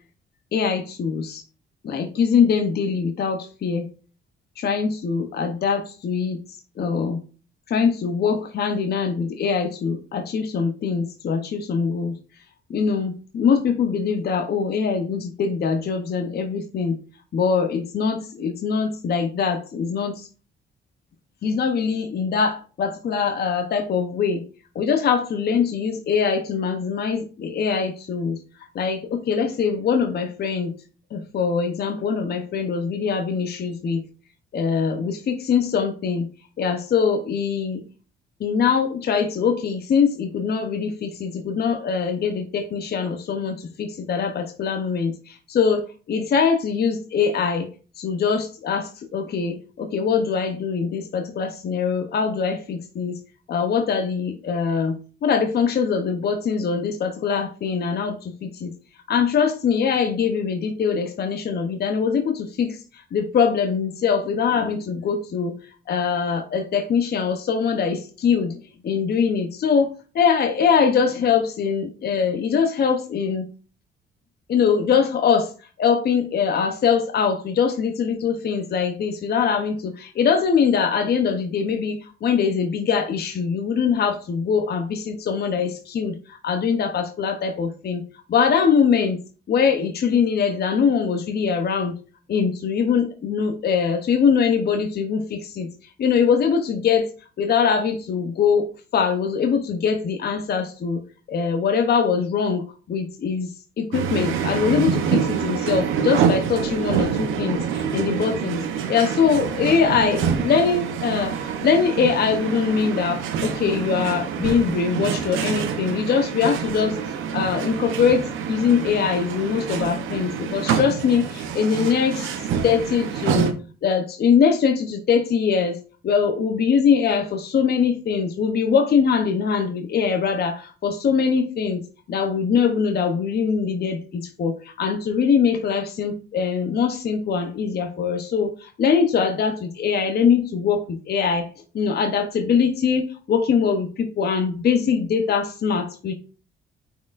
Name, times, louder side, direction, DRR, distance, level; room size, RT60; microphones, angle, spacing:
voice 1, 0.5-1.4 1.8-3.9 4.6-7.2 7.7-12.2 12.7-17.0 17.3-20.3 21.4-24.4 24.7-28.4 28.7-30.7 31.1-34.0 34.5-36.3 36.6-37.8 38.4-47.7 48.0-53.2 53.5-55.0 55.2-58.7 59.1-73.5 74.5-75.5 75.8-88.0 88.3-89.2 89.5-91.9 92.3-97.1 97.4-101.0 101.3-117.0 117.3-122.3 122.6-123.5 123.8-125.8 126.0-131.8 132.1-141.5 141.7-146.1, left 6 dB, 55° left, 5 dB, 0.8 m, -22 dB
sound 1, 103.9-123.5, right 7 dB, 85° right, 0.9 m, -26 dB
9.1 x 4.5 x 2.5 m, 0.38 s
cardioid pair, 90°, 20 cm